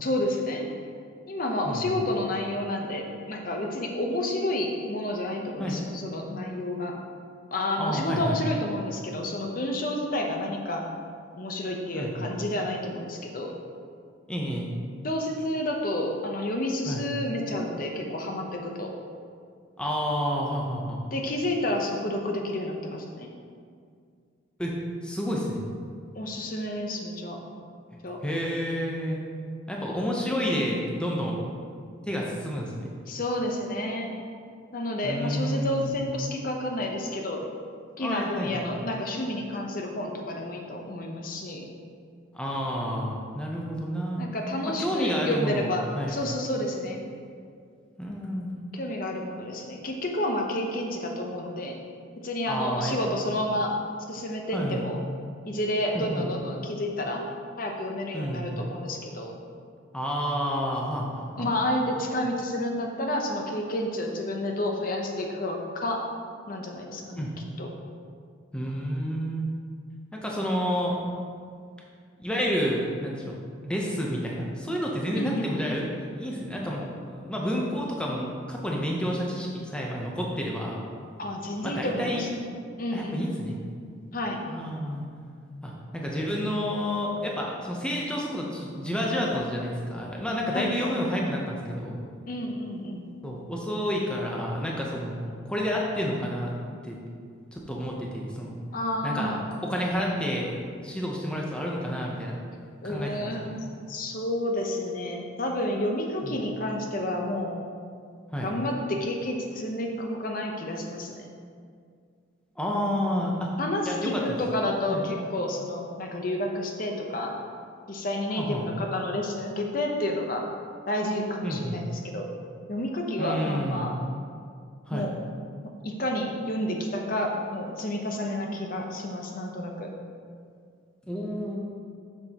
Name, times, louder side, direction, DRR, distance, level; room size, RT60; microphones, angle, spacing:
voice 1, 0.0-0.7 1.3-7.0 7.5-10.9 11.3-13.6 15.0-18.9 21.1-23.3 26.1-27.4 28.0-28.2 33.1-34.1 34.7-37.4 38.0-41.6 44.2-47.0 48.7-51.8 52.2-53.7 54.1-55.0 55.4-57.2 57.6-59.4 61.4-66.1 66.5-67.3 67.6-67.7 75.2-75.5 81.2-82.3 82.8-83.3 84.1-84.4 90.5-91.0 92.3-93.1 98.7-99.4 102.8-103.6 103.9-107.6 108.4-111.1 113.6-117.3 117.9-120.5 120.9-122.3 122.7-124.0 124.9-125.1 125.8-129.9, left 1 dB, 45° left, 2 dB, 0.7 m, -30 dB
voice 2, 7.8-8.4 11.9-12.3 14.3-14.7 16.9-17.1 19.8-21.0 24.6-24.7 25.0-25.6 28.2-29.2 29.7-31.4 32.1-32.9 35.0-35.9 38.0-38.8 42.3-44.2 44.8-46.2 48.0-48.6 52.5-53.0 53.3-53.4 54.5-54.9 55.9-56.3 58.1-58.5 59.9-61.5 67.2-67.3 68.5-69.5 70.1-70.9 72.2-73.3 73.6-80.8 81.6-82.5 82.9-83.6 84.5-85.0 85.6-92.0 93.2-96.5 96.8-97.0 97.5-98.6 99.0-102.4 102.8-103.5 106.2-106.5 108.3-108.5 112.6-113.5 113.9-114.2 114.6-115.1 118.3-118.7 121.4-121.8 123.2-123.9 124.9-125.1 131.1-131.6, equal, 5° left, -3 dB, 0.7 m, -30 dB
7.0 x 6.3 x 2.9 m, 2.2 s
head